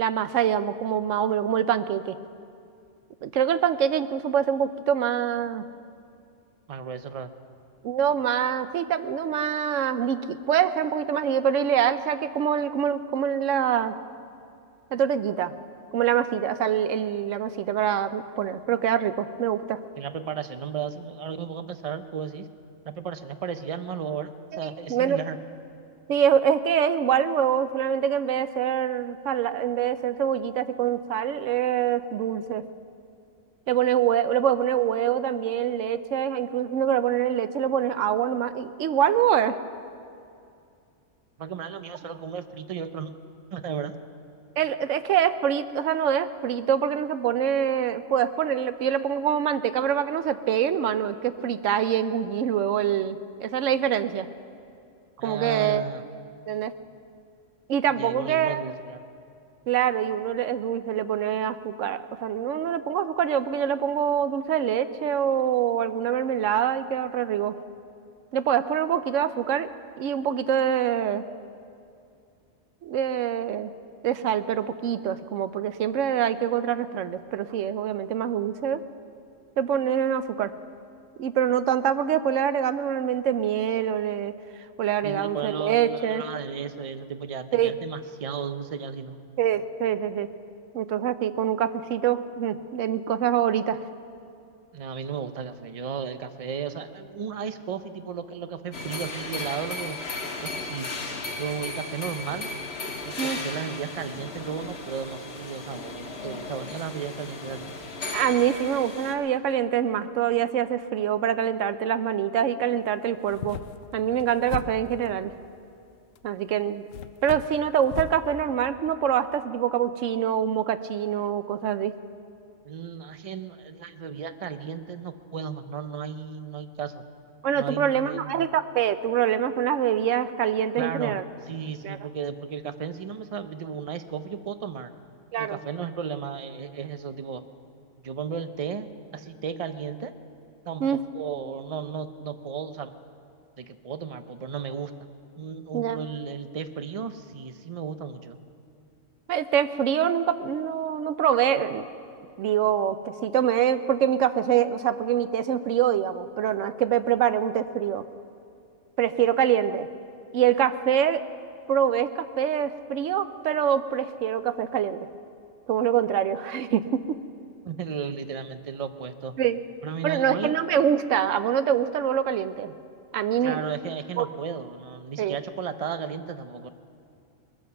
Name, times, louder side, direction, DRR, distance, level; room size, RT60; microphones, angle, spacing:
voice 1, 0.0-2.2 3.2-5.7 7.8-14.0 14.9-15.5 15.9-19.8 24.5-25.2 26.1-32.6 33.7-39.6 44.6-54.3 55.2-55.8 56.5-56.7 57.7-58.6 59.7-67.6 68.3-69.7 70.0-71.2 72.8-73.7 74.0-78.8 79.6-80.5 81.2-84.3 84.8-86.2 87.5-87.7 89.4-90.3 90.7-93.8 103.2-103.4 108.1-113.6 113.9-115.3 116.2-116.8 117.2-121.9 127.4-131.2 131.8-132.0 135.3-135.6 140.8-141.0 145.7-146.0 149.3-151.8 152.4-158.0 159.0-159.9 160.3-161.3 161.7-165.1 165.7-167.2 169.4-169.6 170.0-172.7 173.1-173.6 174.2-174.3 175.2-175.4, right 9 dB, 80° right, 12 dB, 1.0 m, -25 dB
voice 2, 6.7-7.3 20.0-22.5 22.8-25.4 41.4-43.1 43.5-43.9 55.2-56.0 58.0-59.0 85.0-89.2 94.7-100.0 100.4-100.9 101.4-102.5 103.0-107.8 122.6-127.0 127.5-128.5 130.8-131.2 131.4-134.9 135.4-137.4 138.0-140.1 140.7-140.8 141.1-142.9 143.6-144.9 145.4-148.4 167.6-169.3 169.8-170.5 173.4-176.7, right 7 dB, 40° right, 10 dB, 0.5 m, -34 dB
sound 1, 98.7-109.1, left 3 dB, 55° left, 1.4 m, -35 dB
sound 2, 113.2-115.1 116.2-116.3 116.9-118.2, left 8 dB, 85° left, 1.0 m, -37 dB
20.5 x 9.9 x 6.9 m, 2.5 s
omnidirectional pair, 1.3 m